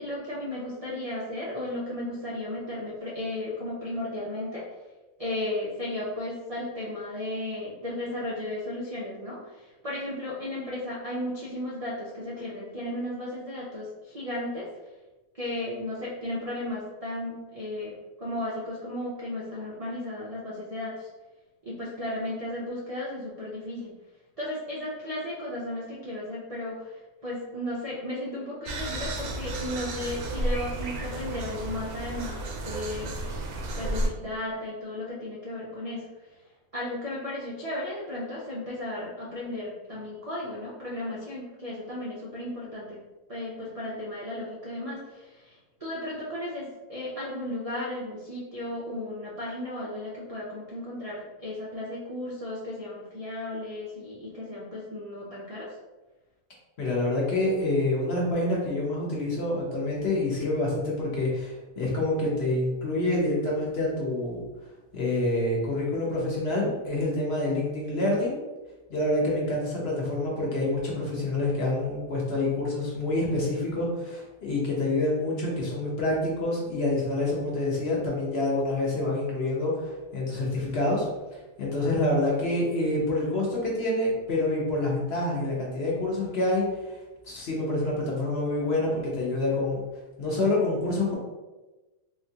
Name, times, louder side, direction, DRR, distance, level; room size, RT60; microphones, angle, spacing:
voice 1, 0.0-4.6 5.2-14.7 15.3-21.1 21.6-23.9 24.4-33.1 33.8-36.0 36.7-43.0 43.3-55.7, left 1 dB, 55° right, -6 dB, 0.4 m, -35 dB
sound 1, 28.7-34.1, right 1 dB, 80° right, 1.0 m, -32 dB
voice 2, 56.8-64.4 64.9-68.4 68.9-81.1 81.6-86.6 87.2-89.8 90.2-91.1, left 2 dB, 50° left, -4 dB, 1.0 m, -27 dB
3.7 x 2.3 x 2.7 m, 1.1 s
omnidirectional pair, 1.5 m